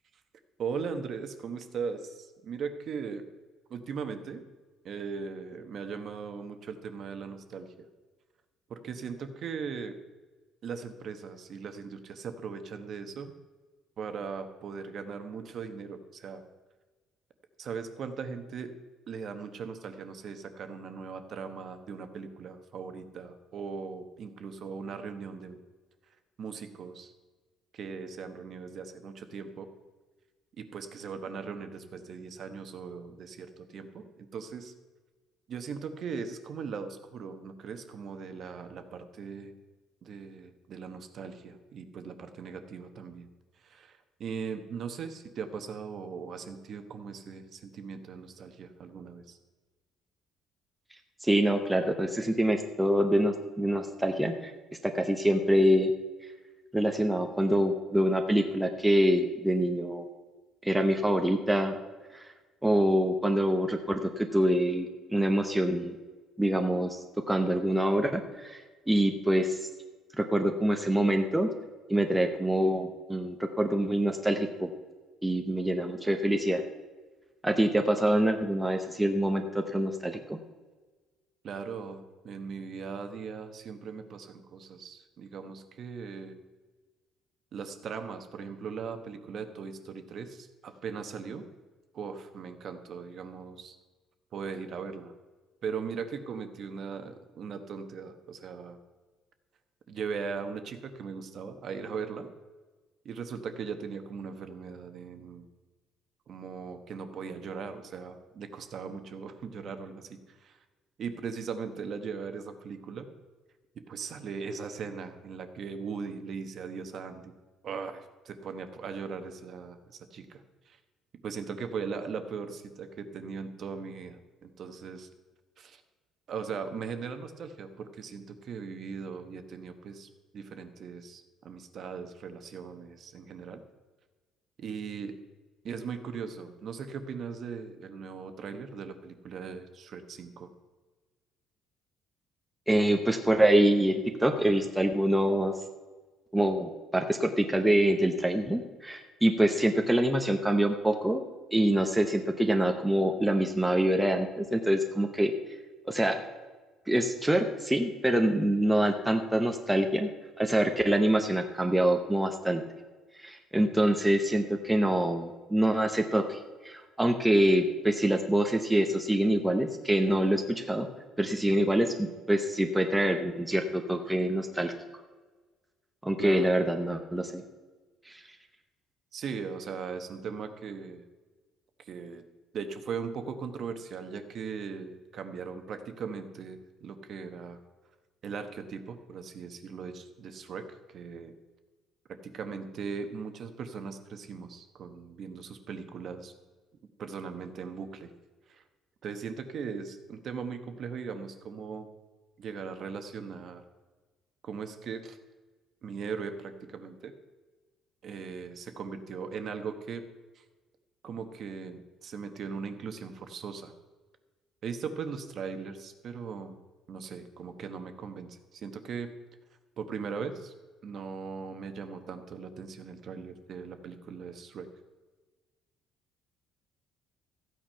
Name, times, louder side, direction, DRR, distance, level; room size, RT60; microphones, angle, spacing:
voice 1, 0.6-3.2 3.7-4.4 4.8-7.7 8.7-10.0 10.6-13.3 14.0-16.4 17.6-18.7 19.1-25.6 26.4-27.1 27.7-29.7 30.6-34.7 35.5-39.5 40.0-43.3 43.6-49.4 81.4-86.4 87.5-91.4 91.9-93.8 94.3-95.1 95.6-98.8 99.9-102.3 103.0-105.5 106.3-110.6 111.0-113.1 113.9-117.3 117.6-120.8 121.2-125.1 125.6-125.8 126.3-130.1 130.3-133.6 134.6-135.1 135.6-140.5 176.2-176.5 179.1-181.0 181.8-182.2 182.5-187.6 188.2-191.3 192.2-196.3 197.0-198.1 198.5-198.6 199.0-201.9 202.4-203.6 204.4-205.2 205.8-207.1 208.0-210.0 210.3-210.4 211.0-213.7 214.6-216.6 216.9-219.1 219.8-220.5 220.8-224.7, right 5 dB, 40° right, 8 dB, 1.1 m, -39 dB
voice 2, 51.2-54.5 54.8-55.9 56.7-60.1 60.6-61.8 62.1-62.3 62.6-65.9 66.4-67.0 67.3-69.7 70.2-71.5 71.9-74.7 75.2-76.6 77.4-80.4 142.7-145.5 146.3-151.2 151.5-155.3 155.9-156.2 156.9-160.1 160.4-162.6 163.2-170.9 171.2-174.7 176.0-177.4 178.1-178.2, right 1 dB, 5° right, 4 dB, 0.8 m, -25 dB
14.5 x 9.0 x 5.6 m, 1.3 s
cardioid pair, 165°, 0 cm